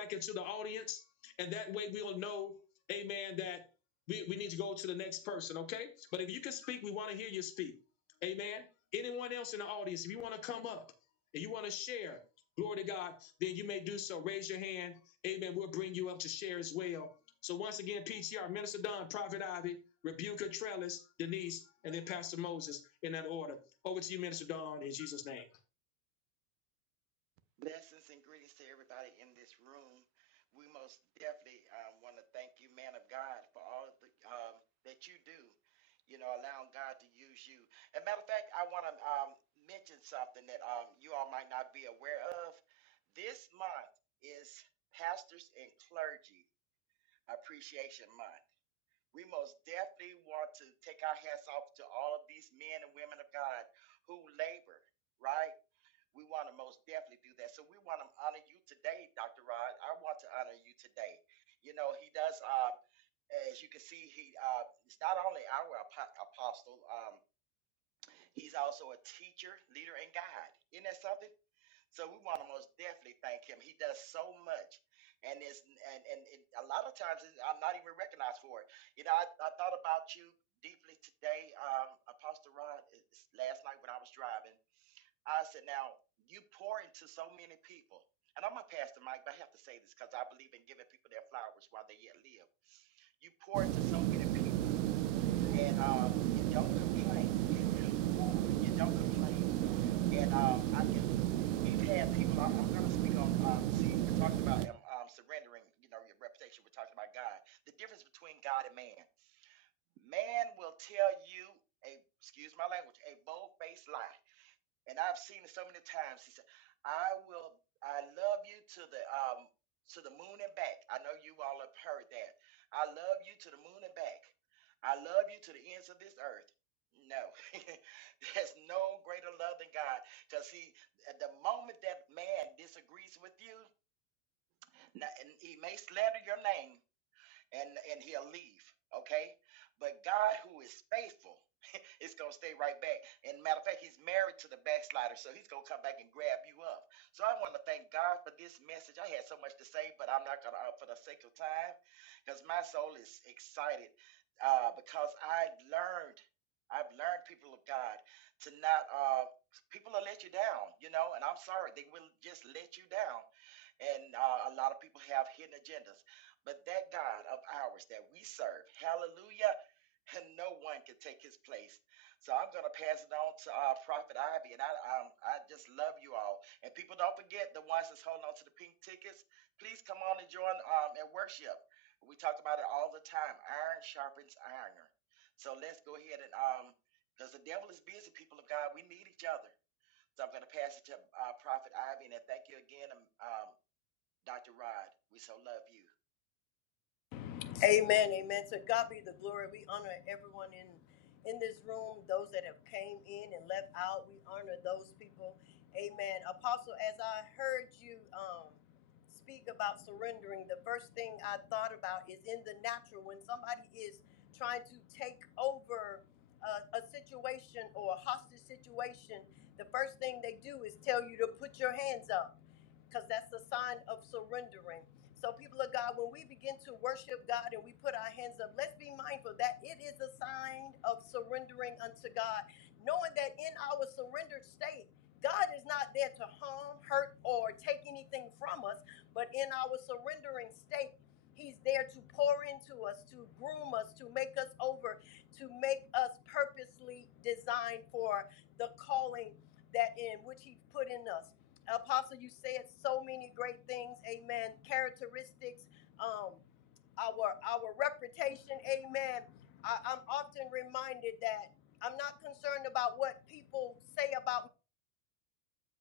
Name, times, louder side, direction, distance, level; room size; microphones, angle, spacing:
voice 1, 0.0-2.6 2.9-3.7 4.1-7.8 8.2-10.9 11.3-12.2 12.6-17.1 17.4-19.8 20.0-23.6 23.8-25.5, left 8 dB, 85° left, 1.4 m, -40 dB
voice 2, 27.6-30.0 30.6-33.9 34.2-34.5 34.9-35.5 36.1-39.3 39.7-42.5 43.2-43.9 44.2-44.6 44.9-46.4 47.3-48.4 49.1-54.8 55.2-55.5 56.2-61.2 61.6-62.7 63.3-64.6 65.0-67.2 68.1-71.2 71.9-74.7 75.0-80.3 80.6-81.0 81.2-81.9 82.2-82.8 83.1-84.5 85.3-86.0 86.3-88.0 88.4-90.6 91.1-92.4 92.7-93.1 93.4-94.7 95.5-101.0 101.4-105.6 105.9-109.0 109.4-109.6 110.0-111.5 111.8-112.0 112.2-114.5 114.9-117.5 117.8-119.5 119.9-124.2 124.8-126.4 127.0-133.7 134.7-136.8 137.2-141.3 141.6-156.1 156.7-159.3 159.7-169.6 170.1-181.6 182.0-184.9 185.4-186.7 187.2-189.4 190.2-193.5 194.3-195.8, right 15 dB, 40° right, 0.7 m, -41 dB
sound 1, 93.5-104.7, right 13 dB, 75° right, 0.8 m, -33 dB
voice 3, 197.1-200.8 201.2-208.6 209.3-213.9 214.3-216.0 216.4-222.6 222.9-234.8 235.2-240.9 241.4-249.4 249.7-251.2 251.6-256.4 257.0-261.5 261.8-264.5, left 13 dB, 25° left, 0.4 m, -38 dB
15.5 x 5.2 x 2.3 m
supercardioid pair, 165°, 39 cm